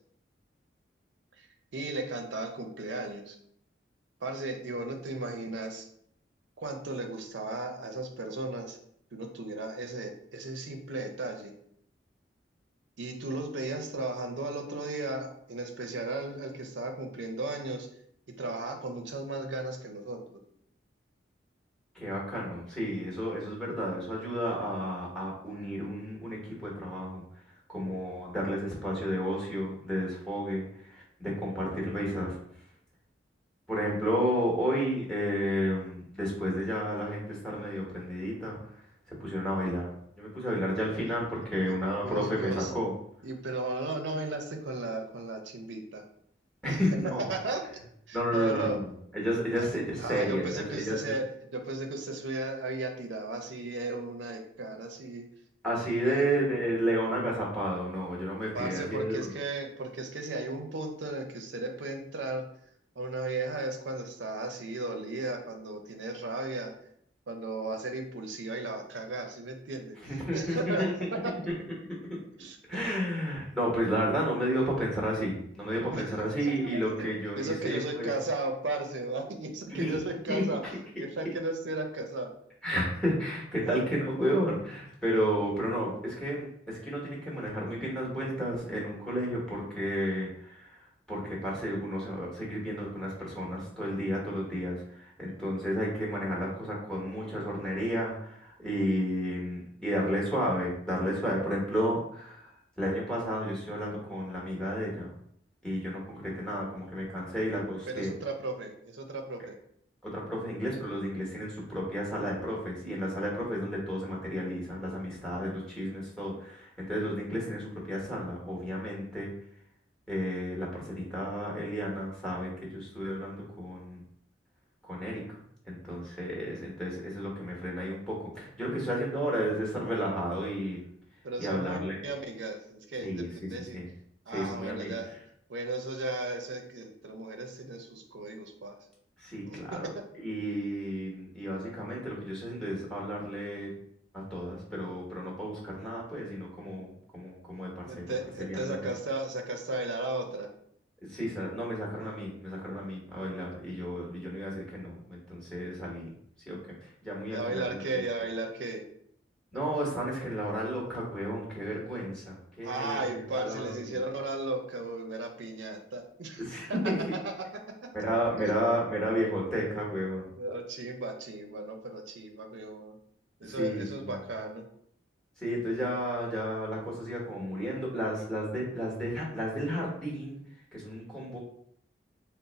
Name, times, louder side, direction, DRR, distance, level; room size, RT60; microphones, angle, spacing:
voice 1, 1.7-3.4 4.2-5.9 6.6-8.8 9.1-11.5 13.0-17.9 18.4-20.4 42.0-42.7 43.2-46.0 46.6-46.8 47.0-47.6 48.1-48.8 49.5-49.7 50.0-51.2 51.5-55.3 56.0-56.2 58.5-62.4 63.0-66.7 67.3-70.0 70.3-71.3 72.4-72.6 75.9-76.0 76.4-76.5 76.8-77.1 77.4-80.6 81.0-82.3 83.6-83.8 107.9-109.6 131.2-133.8 134.3-135.2 135.5-138.7 139.4-140.0 147.9-150.5 157.3-158.8 162.6-166.4 166.7-166.8 168.4-168.5 169.2-169.3 170.4-172.9 173.4-174.7, right 2 dB, 90° right, 5 dB, 0.6 m, -35 dB
voice 2, 21.9-27.2 27.7-32.4 33.7-38.7 39.1-42.9 46.6-47.3 48.1-51.2 55.6-59.3 70.0-71.1 71.4-71.5 72.0-72.2 72.7-78.1 79.7-80.0 80.3-80.4 82.6-90.8 91.1-105.1 105.6-108.1 110.0-119.3 120.1-124.0 124.8-125.2 125.7-130.8 131.4-132.0 133.0-133.9 134.3-135.0 139.2-139.9 140.1-143.7 144.1-148.1 148.4-148.9 151.1-156.1 156.5-158.0 159.5-164.0 166.4-167.0 167.9-170.3 173.4-174.1 175.4-180.4 180.7-181.4, equal, 5° left, -4 dB, 1.1 m, -32 dB
3.9 x 2.1 x 3.9 m, 0.67 s
head